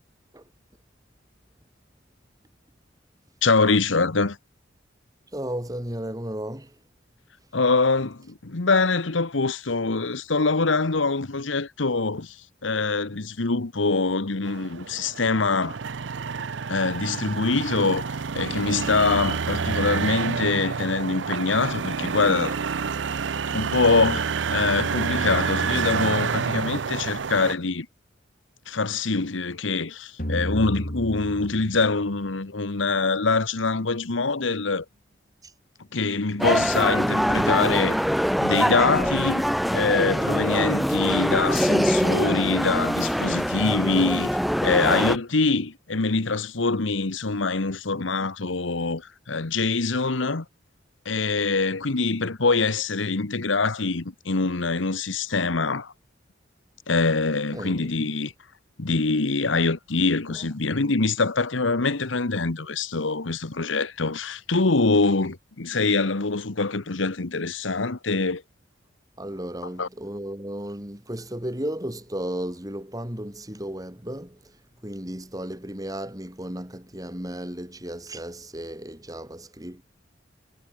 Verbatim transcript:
Ciao Richard. Ciao Daniele, come va? Uh, bene, tutto a posto. Sto lavorando a un progetto eh, di sviluppo di un sistema eh, distribuito eh, che mi sta particolarmente tenendo impegnato perché, guarda, un po' eh, complicato. Io devo praticamente cercare di far sì ut- che eh, uno di, un- utilizzare un, un eh, large language model che mi possa interpretare dei dati eh, provenienti da sensori, da dispositivi eh, IoT e me li trasformi insomma in un formato eh, JSON e quindi per poi essere integrati in un, in un sistema eh, Eh, quindi di, di IoT e così via. Quindi mi sta particolarmente prendendo questo, questo progetto. Tu sei al lavoro su qualche progetto interessante? allora, ul- o- in questo periodo sto sviluppando un sito web, quindi sto alle prime armi con H T M L, C S S e JavaScript.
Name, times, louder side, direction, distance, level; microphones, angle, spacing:
voice 1, 3.4-4.4 7.5-15.8 16.7-22.6 23.5-27.9 28.7-34.8 35.9-38.0 38.4-39.5 39.7-50.4 51.0-55.9 56.9-58.3 58.8-68.4 69.8-69.9, left 3 dB, 90° left, 1.3 m, -24 dB
voice 2, 5.3-6.7 35.4-35.5 57.5-58.1 60.3-60.4 69.2-74.5 74.8-79.8, right 1 dB, 20° right, 4.1 m, -34 dB
sound 1, 14.5-27.5, right 5 dB, 75° right, 0.6 m, -28 dB
sound 2, 30.2-33.1, equal, 50° left, 7.4 m, -33 dB
sound 3, 36.4-45.2, equal, ahead, 0.6 m, -23 dB
head